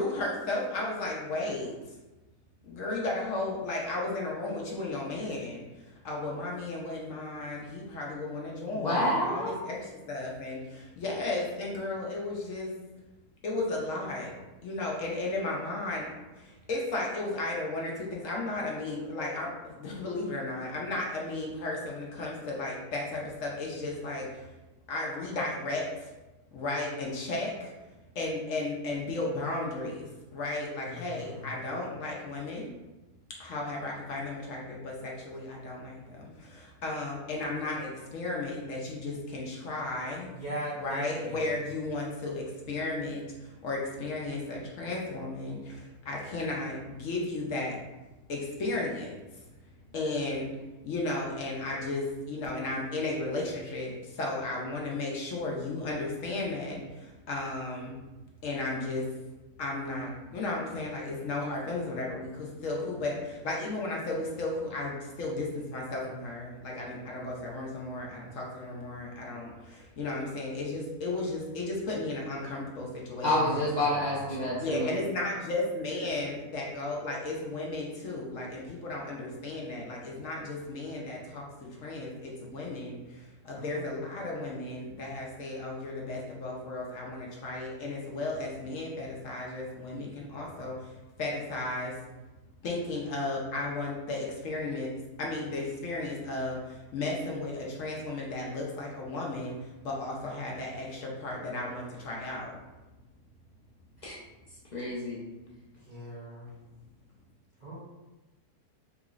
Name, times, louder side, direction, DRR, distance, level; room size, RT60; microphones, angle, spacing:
voice 1, 0.0-1.7 2.7-5.6 6.0-9.8 10.1-10.6 11.0-12.7 13.4-14.3 14.6-16.1 16.7-19.5 19.8-24.3 24.9-25.8 26.5-27.5 28.2-30.1 30.3-32.7 33.4-35.9 36.8-40.3 40.7-43.2 43.6-45.6 46.1-47.8 48.3-49.1 49.9-50.5 50.8-53.9 54.2-56.8 57.3-57.9 58.4-59.0 59.6-63.2 63.4-69.5 70.0-73.3 74.6-81.4 81.8-83.0 83.5-90.7 91.2-91.9 92.6-94.9 95.2-96.6 96.9-99.5 99.8-102.5, left 2 dB, 65° left, -3 dB, 0.9 m, -34 dB
voice 2, 8.8-9.6 73.2-74.9 104.0-104.2 104.7-105.2, left 1 dB, 80° left, -7 dB, 0.4 m, -28 dB
voice 3, 30.8-31.6 40.3-41.4 73.3-74.7 83.5-83.9 105.9-106.5 107.6-107.8, equal, 45° right, -9 dB, 0.6 m, -40 dB
3.8 x 2.9 x 2.4 m, 1.1 s
omnidirectional pair, 1.7 m